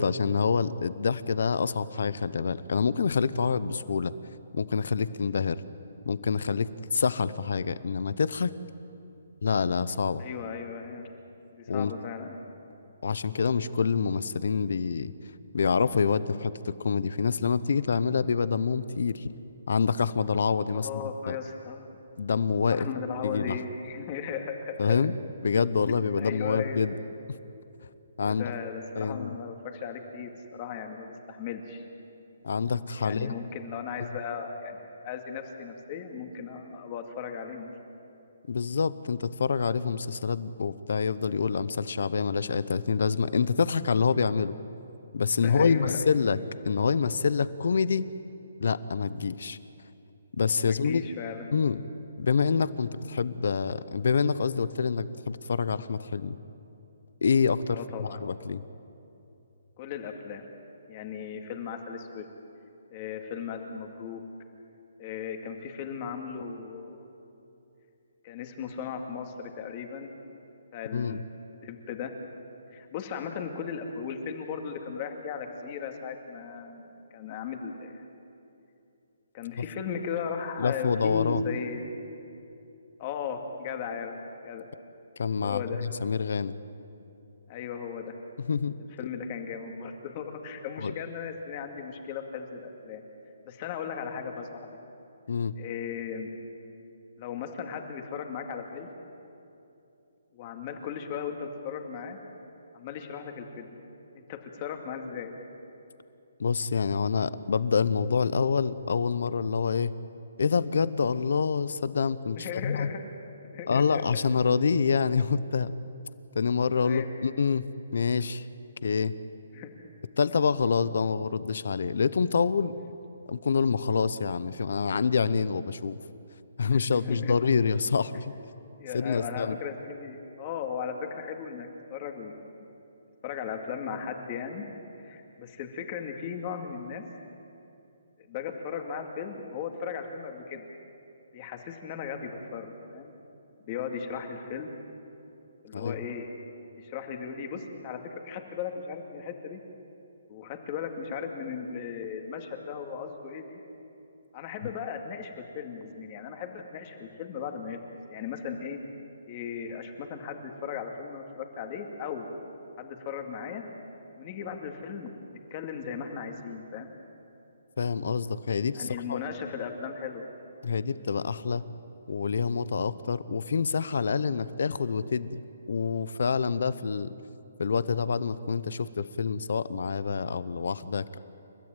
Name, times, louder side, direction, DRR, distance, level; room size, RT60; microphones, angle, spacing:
voice 1, 0.0-4.1 4.5-5.6 6.0-8.5 9.4-10.2 11.7-11.9 13.0-15.1 15.5-19.3 19.7-20.9 21.3-21.4 22.2-22.9 23.2-23.6 24.8-25.1 25.4-26.9 28.2-28.5 29.0-29.3 32.4-33.3 38.5-44.6 45.1-46.4 46.6-48.1 48.6-49.6 50.4-51.0 51.5-51.8 52.2-56.4 57.2-58.6 70.9-71.2 80.6-81.4 85.2-86.6 88.5-88.7 90.8-90.9 95.3-95.5 106.4-109.9 110.4-112.9 113.7-115.7 116.3-117.7 117.9-118.5 118.8-119.1 120.2-122.8 123.3-126.0 126.6-128.3 128.9-129.6 145.7-145.9 167.8-169.2 170.6-171.6 172.1-175.4 175.7-177.1 177.6-181.2, left 5 dB, 70° left, 16 dB, 0.8 m, -26 dB
voice 2, 10.2-11.1 11.5-12.4 20.7-21.9 22.7-25.0 26.2-27.1 28.2-31.9 33.0-37.7 45.4-46.0 50.6-51.5 57.7-58.2 59.8-60.4 60.9-62.3 62.9-64.2 65.0-67.0 68.2-70.1 70.7-71.2 71.6-72.1 72.7-76.8 77.1-78.0 79.3-81.9 83.0-84.2 84.4-84.7 85.4-85.8 87.5-88.2 89.0-93.0 93.4-94.7 95.6-96.3 97.2-98.9 100.3-102.2 102.7-103.8 104.1-105.3 112.3-113.0 113.5-114.0 116.8-117.1 119.5-119.7 126.6-127.3 128.8-132.3 133.2-134.7 135.0-137.0 138.3-140.7 141.3-143.2 143.7-144.7 145.6-146.3 146.8-149.6 150.3-153.6 154.3-158.8 159.3-162.3 162.8-163.6 164.2-165.1 165.5-166.9 168.7-170.3, left 6 dB, 30° left, 4 dB, 2.2 m, -37 dB
29.5 x 14.0 x 9.2 m, 2.8 s
hypercardioid pair, 160°, 0 cm